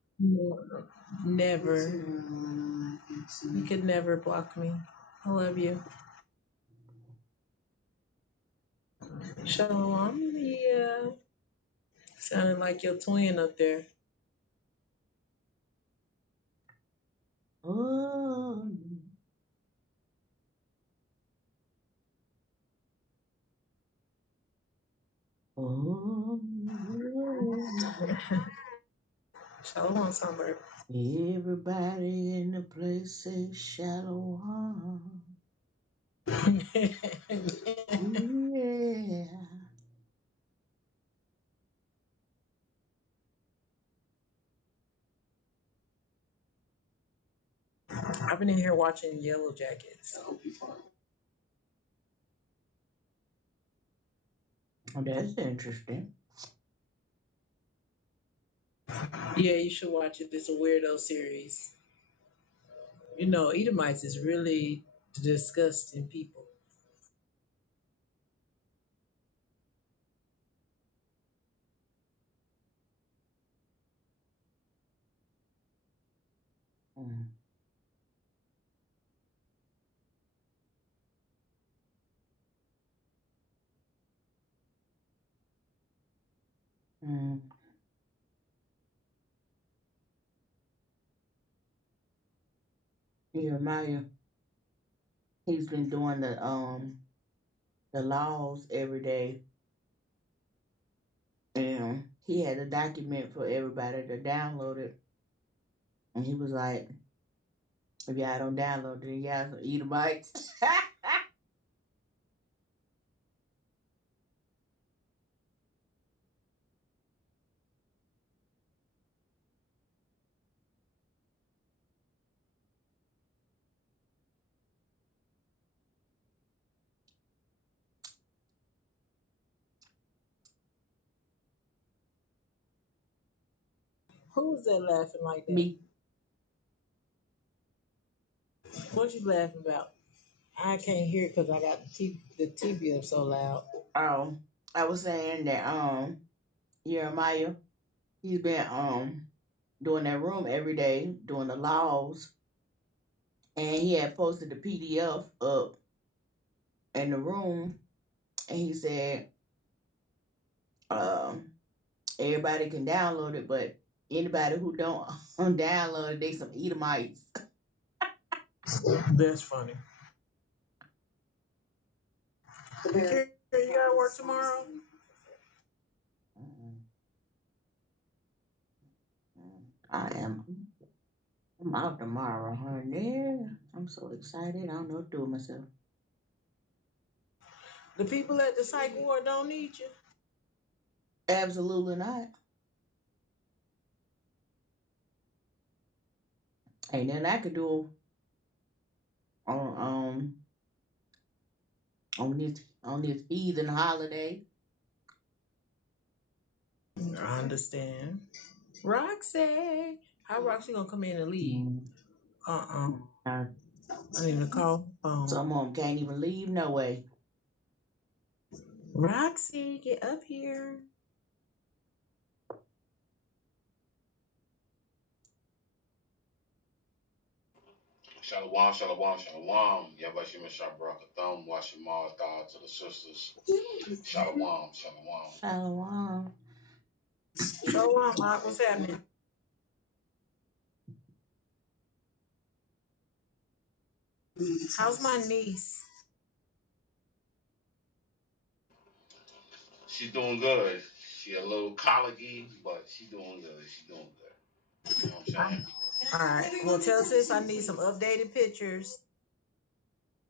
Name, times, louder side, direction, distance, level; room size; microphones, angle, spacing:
voice 1, 0.2-5.9 9.0-11.2 12.2-13.8 26.7-27.0 27.2-28.8 29.3-30.8 36.3-38.2 47.9-50.9 58.9-61.7 62.7-66.4 134.3-135.6 138.6-139.9 140.6-143.8 168.7-170.1 172.5-174.8 175.3-175.4 187.4-189.9 207.0-210.0 210.3-211.7 212.4-213.1 213.9-215.4 218.5-220.9 233.5-234.5 237.4-239.0 244.4-245.9 254.8-259.0, left 6 dB, 75° left, 0.4 m, -31 dB
voice 2, 17.6-19.1 25.6-28.2 30.9-35.3 38.0-39.7 54.9-56.1 56.4-56.5 77.0-77.3 87.0-87.5 93.3-94.0 95.5-96.9 97.9-99.4 101.5-102.0 102.3-104.9 106.1-106.8 108.1-111.2 135.5-135.7 143.9-144.4 144.7-146.2 146.8-147.5 148.2-149.2 149.8-152.3 153.6-155.7 156.9-157.7 158.5-159.2 160.9-161.5 162.1-163.7 164.1-167.1 168.0-168.1 176.4-176.8 179.4-180.6 181.6-185.6 191.3-192.3 196.9-197.8 199.5-200.3 202.1-202.5 202.8-204.4 211.4-211.8 213.2-213.5 215.3-217.0 235.3-236.3 237.4-237.8, right 1 dB, 20° right, 1.4 m, -32 dB
voice 3, 228.2-233.3 234.1-235.4 249.5-254.3 255.1-255.6, left 4 dB, 45° left, 3.4 m, -33 dB
7.1 x 5.9 x 3.1 m
head